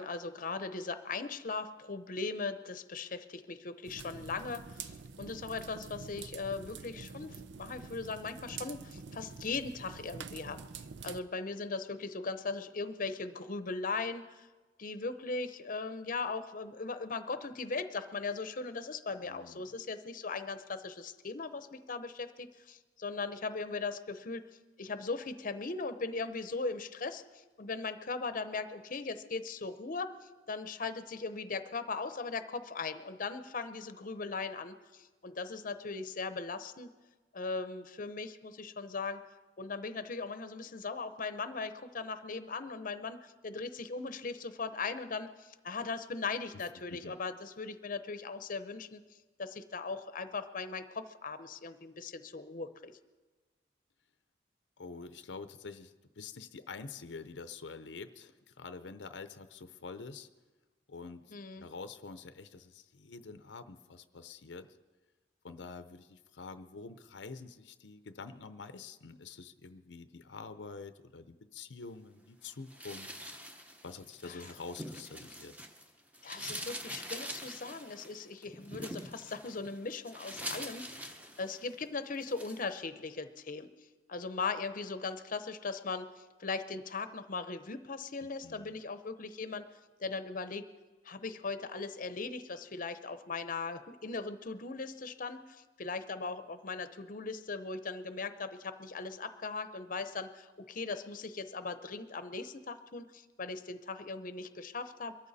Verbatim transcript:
Also gerade diese Einschlafprobleme, das beschäftigt mich wirklich schon lange und ist auch etwas, was ich äh, wirklich schon, ah, ich würde sagen, manchmal schon fast jeden Tag irgendwie habe. Also bei mir sind das wirklich so ganz klassisch irgendwelche Grübeleien, die wirklich, ähm, ja, auch ähm, über, über Gott und die Welt sagt man ja so schön und das ist bei mir auch so. Es ist jetzt nicht so ein ganz klassisches Thema, was mich da beschäftigt, sondern ich habe irgendwie das Gefühl, ich habe so viel Termine und bin irgendwie so im Stress und wenn mein Körper dann merkt, okay, jetzt geht's zur Ruhe, dann schaltet sich irgendwie der Körper aus, aber der Kopf ein und dann fangen diese Grübeleien an und das ist natürlich sehr belastend, ähm, für mich, muss ich schon sagen. Und dann bin ich natürlich auch manchmal so ein bisschen sauer auf meinen Mann, weil ich gucke danach nebenan und mein Mann, der dreht sich um und schläft sofort ein und dann ah, das beneide ich natürlich, aber das würde ich mir natürlich auch sehr wünschen, dass ich da auch einfach mein meinen Kopf abends irgendwie ein bisschen zur Ruhe kriege. Oh, ich glaube tatsächlich, du bist nicht die Einzige, die das so erlebt, gerade wenn der Alltag so voll ist. Und die Mhm. Herausforderung ist ja echt, dass es jeden Abend fast passiert. Von daher würde ich dich fragen, worum kreisen sich die Gedanken am meisten? Ist es irgendwie die Arbeit oder die Beziehungen, die Zukunft? Was hat sich da so herauskristallisiert? Ja, es ist wirklich schwer zu sagen. Es ist, ich würde so fast sagen, so eine Mischung aus allem. Es gibt, gibt natürlich so unterschiedliche Themen. Also mal irgendwie so ganz klassisch, dass man vielleicht den Tag nochmal Revue passieren lässt. Da bin ich auch wirklich jemand, der dann überlegt, habe ich heute alles erledigt, was vielleicht auf meiner inneren To-Do-Liste stand, vielleicht aber auch auf meiner To-Do-Liste, wo ich dann gemerkt habe, ich habe nicht alles abgehakt und weiß dann, okay, das muss ich jetzt aber dringend am nächsten Tag tun, weil ich es den Tag irgendwie nicht geschafft habe.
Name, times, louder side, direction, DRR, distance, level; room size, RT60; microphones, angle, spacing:
voice 1, 0.0-14.5 14.8-24.5 24.8-36.9 37.3-39.2 39.6-49.0 49.4-53.0 61.3-61.7 74.2-74.5 76.2-83.7 84.1-89.7 90.0-90.7 91.0-105.2, left 4 dB, 50° left, 11 dB, 0.7 m, -39 dB
sound 1, 3.8-11.2, right 5 dB, 90° right, 0.6 m, -47 dB
voice 2, 19.2-19.7 46.5-46.6 46.9-47.2 54.8-60.3 60.9-64.7 65.4-73.1 73.8-75.6 88.4-88.8, left 4 dB, 90° left, 11 dB, 0.7 m, -47 dB
sound 2, 72.7-75.8 76.1-81.8 82.2-82.6, equal, 10° right, 1.1 m, -44 dB
23.0 x 13.5 x 4.1 m, 1.3 s
head